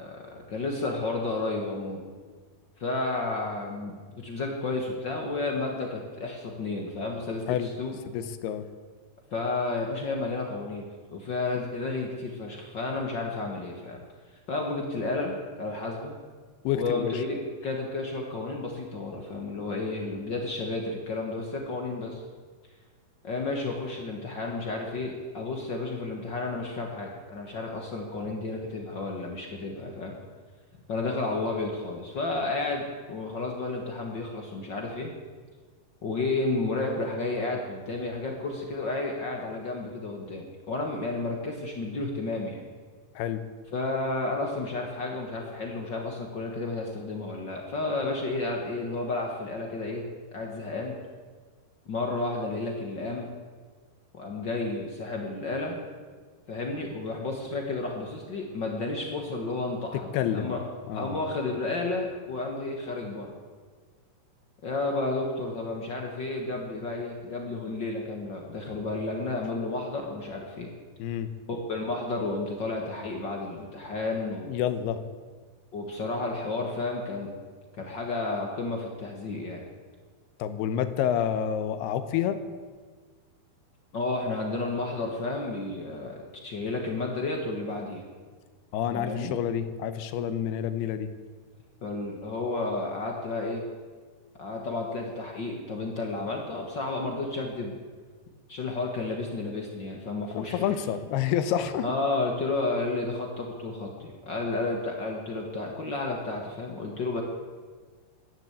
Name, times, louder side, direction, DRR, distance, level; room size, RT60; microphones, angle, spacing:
voice 1, 0.0-2.0 2.8-8.0 9.3-14.0 14.5-16.2 16.7-22.2 23.2-30.2 30.9-35.1 36.0-42.6 43.7-50.0 50.3-51.0 51.9-53.3 54.1-55.8 56.5-60.6 60.9-63.3 64.6-70.7 71.5-74.5 75.7-77.4 77.8-79.6 83.9-88.0 88.9-89.3 91.8-93.6 94.4-97.8 98.5-100.8 101.8-107.2, left 3 dB, 65° left, 1 dB, 1.1 m, -32 dB
voice 2, 8.1-8.6 16.6-17.1 43.2-43.4 60.1-60.5 60.9-61.2 71.0-71.3 74.5-75.0 80.4-82.4 88.7-91.1 100.4-101.9, left 9 dB, 85° left, 11 dB, 2.9 m, -28 dB
14.5 x 10.5 x 8.1 m, 1.5 s
omnidirectional pair, 4.6 m